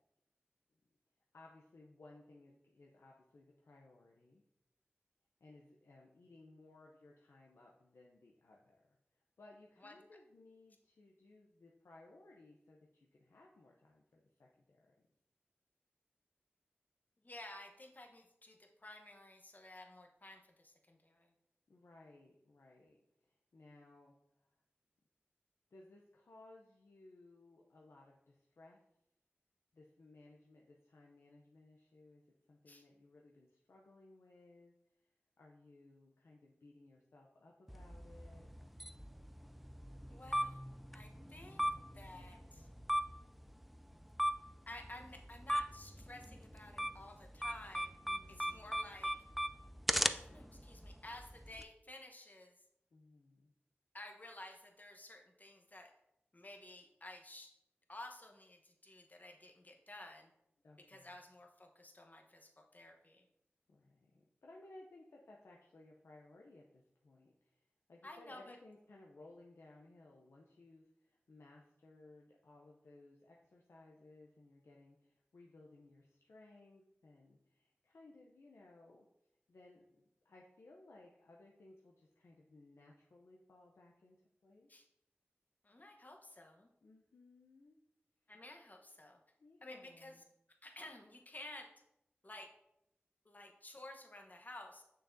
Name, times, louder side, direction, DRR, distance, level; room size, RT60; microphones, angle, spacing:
voice 1, 1.3-4.4 5.4-9.0 9.4-14.8 21.7-24.1 25.7-28.8 29.7-32.2 32.5-34.7 35.4-38.5 48.0-48.9 52.9-53.5 60.6-61.1 63.7-79.1 79.5-84.2 84.4-84.7 86.8-87.8 89.4-90.2, left 2 dB, 90° left, -2 dB, 0.6 m, -61 dB
voice 2, 17.2-21.3 32.7-32.8 40.1-40.6 40.9-41.6 41.9-42.7 44.7-47.9 48.3-49.1 50.0-52.5 53.9-55.9 56.3-57.5 57.9-60.3 60.9-63.2 68.0-68.6 84.7-84.9 85.6-86.7 88.3-89.2 89.6-90.2 90.6-91.7 92.2-92.5 93.2-94.8, left 1 dB, 40° left, 3 dB, 1.0 m, -53 dB
sound 1, 37.7-51.6, equal, ahead, 0.4 m, -40 dB
6.4 x 6.3 x 2.7 m, 0.82 s
cardioid pair, 40°, 4 cm